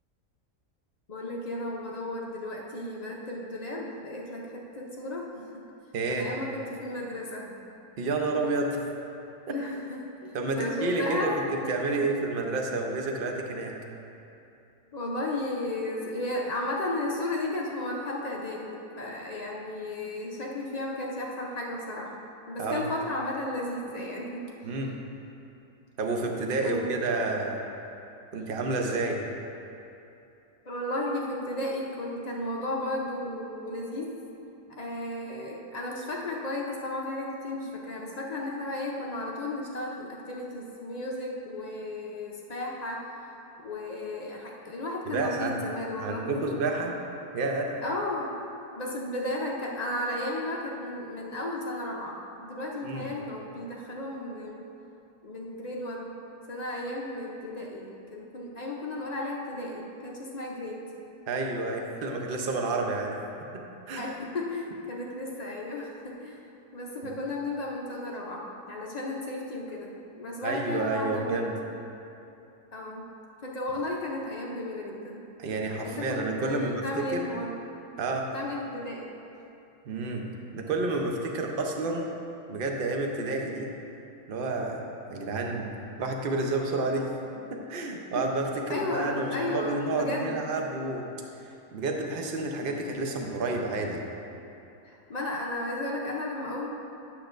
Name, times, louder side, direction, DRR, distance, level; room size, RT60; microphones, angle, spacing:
voice 1, 1.1-5.5 6.0-7.5 9.5-11.6 14.9-22.2 22.5-24.5 26.6-27.0 30.6-34.1 34.7-43.2 43.6-46.4 47.8-48.3 48.8-54.6 55.2-56.1 56.5-60.9 64.0-71.7 72.7-73.0 73.4-75.2 75.8-77.5 78.3-79.1 85.3-85.5 88.1-88.2 88.7-90.3 94.8-96.7, left 1 dB, 85° left, -3 dB, 0.3 m, -34 dB
voice 2, 5.9-6.3 8.0-8.9 9.5-9.6 10.3-11.4 11.7-13.8 22.6-22.9 24.6-24.9 26.0-27.6 28.3-29.2 45.1-45.5 46.0-47.0 47.3-47.7 52.8-53.1 61.3-63.2 63.5-64.1 70.4-71.6 75.4-76.8 77.1-77.3 78.0-78.3 79.8-80.3 80.5-82.0 82.5-83.7 84.3-84.8 85.1-85.7 86.0-87.1 87.5-91.0 91.7-94.0, right 3 dB, 50° right, 1 dB, 0.7 m, -30 dB
10.0 x 8.5 x 2.5 m, 2.8 s
omnidirectional pair, 1.8 m